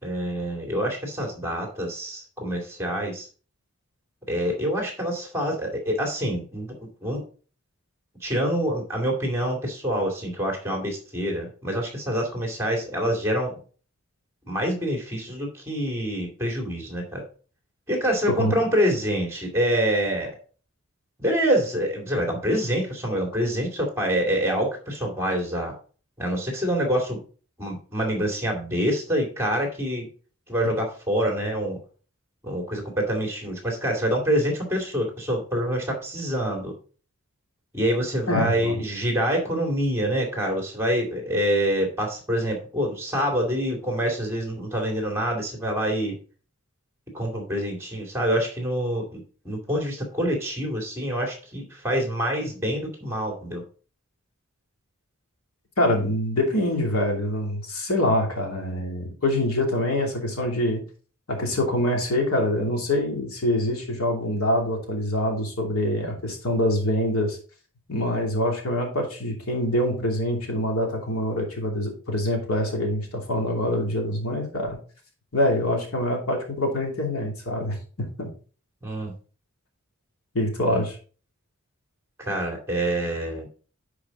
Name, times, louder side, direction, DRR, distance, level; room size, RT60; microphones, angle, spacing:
voice 1, 0.0-3.3 4.3-7.2 8.2-13.6 14.5-17.2 17.9-20.4 21.2-25.7 26.2-27.2 27.6-30.1 30.5-31.8 32.4-36.7 37.7-46.2 47.1-53.6 78.8-79.1 80.7-80.8 82.2-83.5, equal, 10° right, 1 dB, 2.4 m, -26 dB
voice 2, 38.3-38.8 55.8-60.8 61.3-67.4 67.9-74.8 75.3-78.3 80.3-81.0, left 1 dB, 90° left, 1 dB, 2.8 m, -25 dB
10.0 x 5.0 x 3.8 m, 0.39 s
head